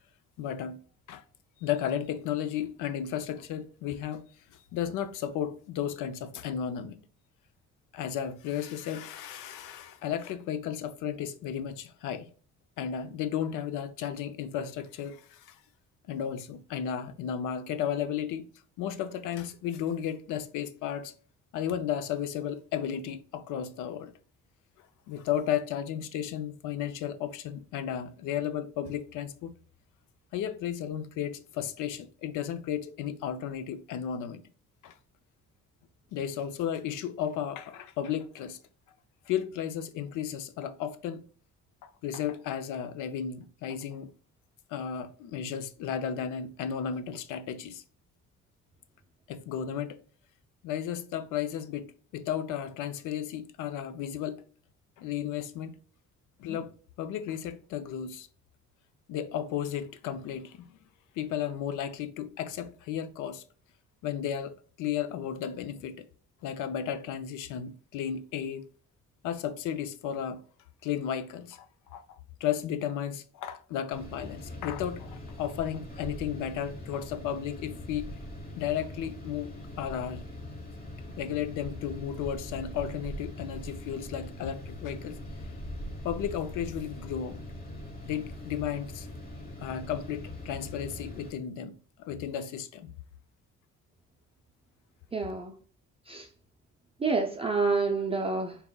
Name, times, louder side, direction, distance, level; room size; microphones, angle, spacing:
voice 1, 0.4-0.8 1.1-1.2 1.6-4.2 4.5-7.0 7.9-12.3 12.8-15.6 16.1-18.4 18.8-21.1 21.5-24.1 25.1-29.5 30.3-34.4 34.8-34.9 36.1-38.6 39.3-41.2 41.8-44.1 44.7-47.8 49.3-50.0 50.6-54.4 55.0-55.8 56.4-58.3 59.1-60.8 61.2-63.4 64.0-64.5 64.8-66.1 66.4-68.7 69.2-70.4 70.8-78.1 78.5-79.5 79.8-80.3 81.2-85.2 86.0-87.4 88.0-89.1 89.6-92.9, left 9 dB, 90° left, 0.5 m, -34 dB
sound 1, 73.9-91.3, left 1 dB, 30° left, 1.2 m, -42 dB
voice 2, 95.1-95.5 96.1-96.3 97.0-98.6, right 4 dB, 20° right, 0.4 m, -28 dB
4.1 x 3.7 x 2.2 m
cardioid pair, 90°, 30 cm